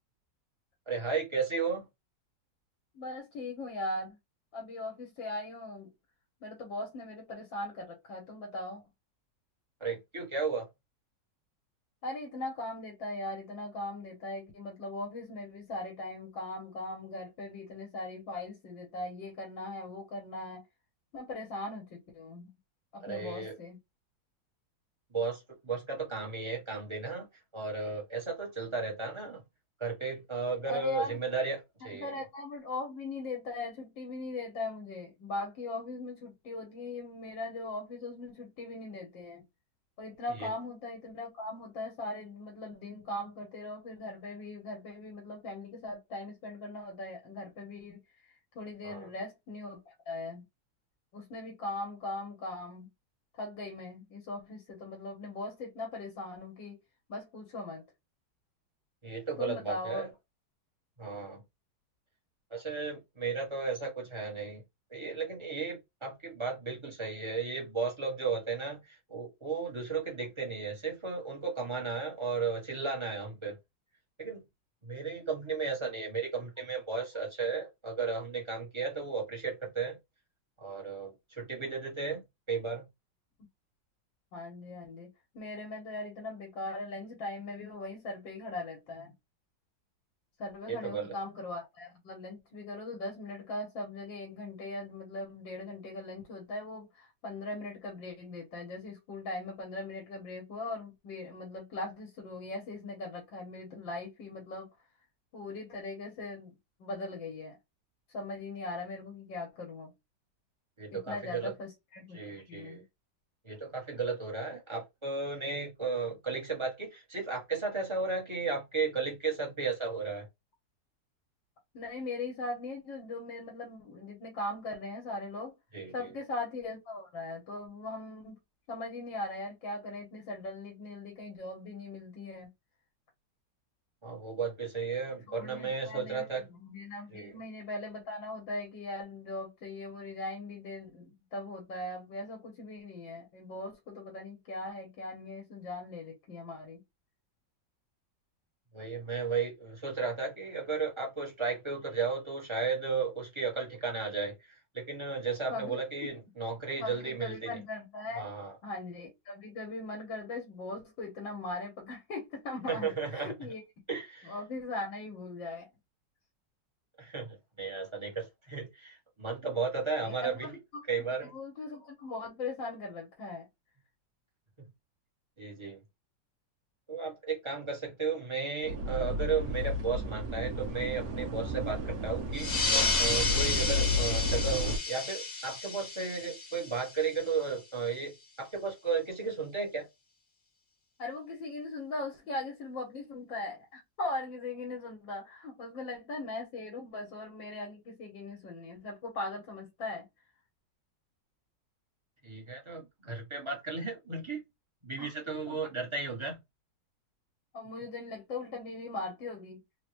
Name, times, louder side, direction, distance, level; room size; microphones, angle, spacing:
voice 1, 0.9-1.8 9.8-10.7 23.0-23.6 25.1-27.3 27.5-29.4 29.8-32.1 40.4-40.5 48.8-49.1 59.0-60.1 61.0-61.4 62.5-64.6 64.9-73.6 74.2-74.4 74.8-80.0 80.6-82.2 82.5-82.8 90.7-91.2 110.8-111.5 112.1-112.8 113.4-120.3 125.7-126.1 134.0-136.4 137.1-137.4 148.7-157.6 158.1-158.5 162.7-163.3 163.9-164.4 167.0-170.6 170.9-171.3 174.6-174.7 175.4-175.8 176.9-189.9 202.2-204.4 204.8-206.4, right 4 dB, 20° right, 0.8 m, -34 dB
voice 2, 2.9-4.2 4.5-5.9 6.4-8.8 12.0-20.6 21.1-22.5 22.9-23.8 30.7-31.2 31.8-39.4 40.0-50.5 51.1-52.9 53.3-56.8 57.1-57.8 59.4-60.1 84.3-89.1 90.4-104.7 105.3-106.5 106.8-107.6 108.1-109.9 110.9-112.2 112.5-112.8 121.7-125.6 125.9-128.4 128.7-132.5 135.4-146.8 155.5-156.1 156.8-158.3 158.6-163.6 164.2-165.7 170.0-170.8 171.2-173.5 179.4-179.5 191.0-200.1 205.0-205.1 205.5-205.6 207.5-209.6, left 2 dB, 90° left, 1.8 m, -40 dB
sound 1, 178.6-184.8, left 1 dB, 60° right, 1.2 m, -32 dB
sound 2, 182.3-187.4, left 3 dB, 65° left, 0.4 m, -31 dB
3.9 x 2.2 x 3.1 m
omnidirectional pair, 2.0 m